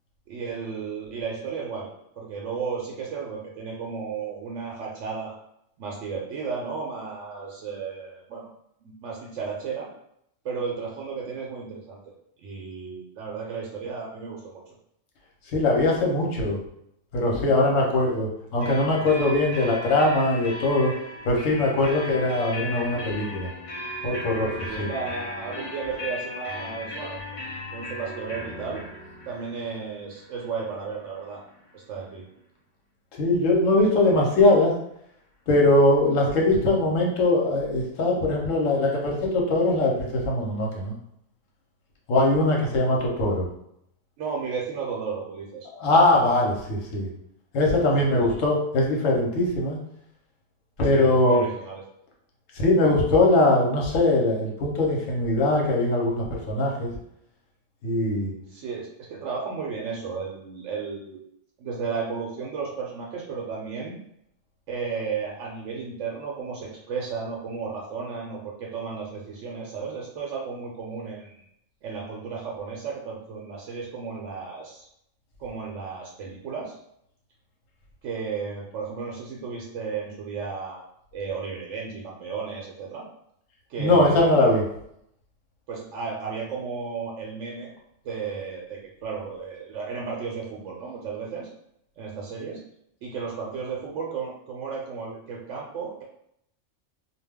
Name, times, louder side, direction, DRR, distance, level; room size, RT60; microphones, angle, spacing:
voice 1, 0.3-5.3 5.8-8.5 8.8-9.9 10.4-12.1 12.4-14.6 24.4-27.3 27.7-28.8 29.3-31.4 31.7-32.2 42.9-43.0 44.2-45.7 47.9-48.4 50.9-51.8 58.5-61.2 61.6-64.0 64.7-71.4 71.8-74.9 75.4-76.7 78.0-80.8 81.1-83.0 83.7-84.6 85.7-87.7 88.0-91.5 92.0-92.6 93.0-96.0, right 5 dB, 75° right, -2 dB, 0.9 m, -34 dB
voice 2, 15.5-16.6 17.1-20.9 21.2-23.5 24.0-24.5 24.8-24.9 33.2-34.7 35.5-40.9 42.1-43.5 45.7-47.1 47.5-49.8 50.8-51.4 52.5-56.9 57.8-58.3 83.8-84.6, left 2 dB, 80° left, -1 dB, 1.1 m, -21 dB
sound 1, 18.6-32.2, left 1 dB, 40° left, 0.5 m, -37 dB
2.3 x 2.2 x 3.4 m, 0.74 s
omnidirectional pair, 1.3 m